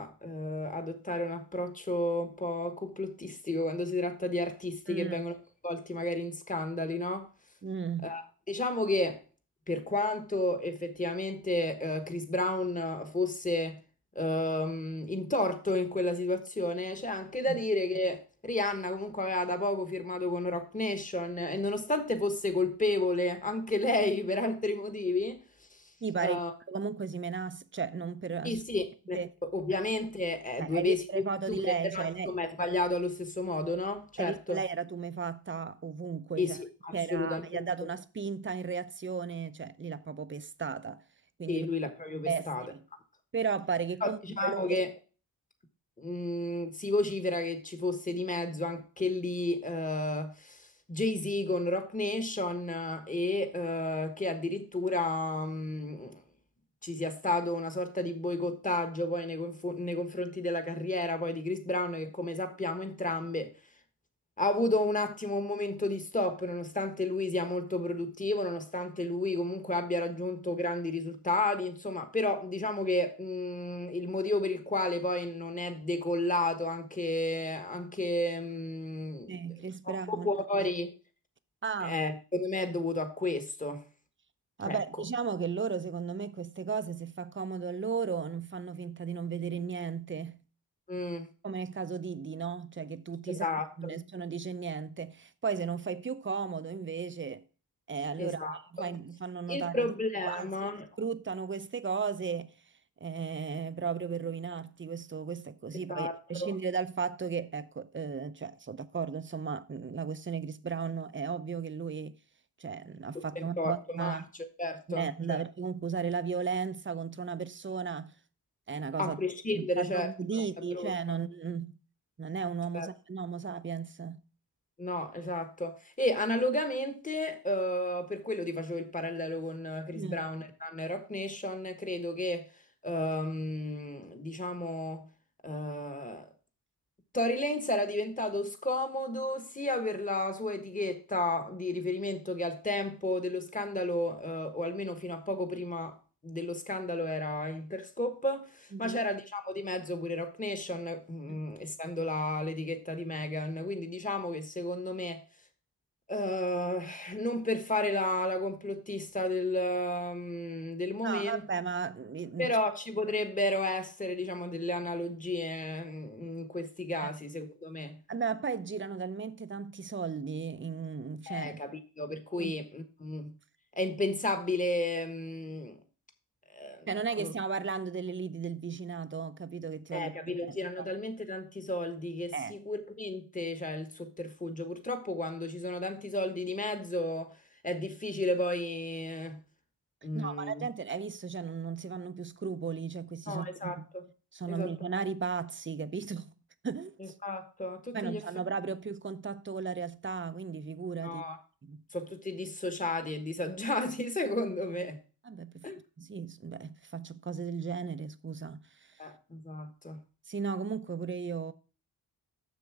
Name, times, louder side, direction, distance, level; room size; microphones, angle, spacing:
voice 1, 0.0-5.3 5.6-7.3 8.0-8.2 8.5-9.2 9.7-13.8 14.1-25.4 25.7-25.8 26.2-26.5 28.4-29.2 29.5-34.6 36.4-37.6 41.5-42.6 44.0-44.9 46.0-50.6 50.9-56.2 56.8-63.5 64.4-79.4 79.8-80.9 81.8-83.8 84.6-84.8 90.9-91.3 93.3-94.0 98.2-98.9 99.5-100.9 105.9-106.1 106.4-106.5 113.3-113.7 114.0-114.2 114.6-115.4 119.0-121.2 122.7-122.9 124.8-132.4 132.8-135.1 135.4-136.3 137.1-145.9 146.2-155.2 156.1-161.4 162.4-168.0 171.3-173.3 173.8-175.8 176.5-176.9 177.2-177.3 179.9-187.3 187.6-189.4 190.0-190.6 193.3-194.0 194.5-194.7 197.0-198.2 201.0-201.4 201.9-205.0 205.6-205.8 209.0-210.0, left 1 dB, 20° left, 1.3 m, -32 dB
voice 2, 4.9-5.2 7.6-8.2 17.5-17.6 26.0-26.4 26.7-28.6 29.1-29.3 30.6-32.3 34.2-36.6 36.9-41.0 41.4-41.7 42.3-42.8 43.3-44.8 79.3-80.3 80.6-80.7 81.6-82.0 84.6-90.4 91.4-97.4 97.9-99.9 100.2-100.7 101.0-102.6 103.0-112.2 112.6-114.3 114.9-118.1 118.7-119.2 119.5-121.7 122.2-124.2 129.9-130.3 148.7-149.0 151.3-151.4 161.0-162.6 167.0-167.1 168.1-171.6 172.4-172.5 176.9-180.9 182.3-182.6 190.1-193.9 194.3-196.3 196.6-197.1 197.9-201.2 201.6-201.8 205.2-205.7 206.0-208.6 210.3-211.5, right 6 dB, 30° right, 0.6 m, -35 dB
7.0 x 6.7 x 4.7 m
wide cardioid pair, 100°, 40 cm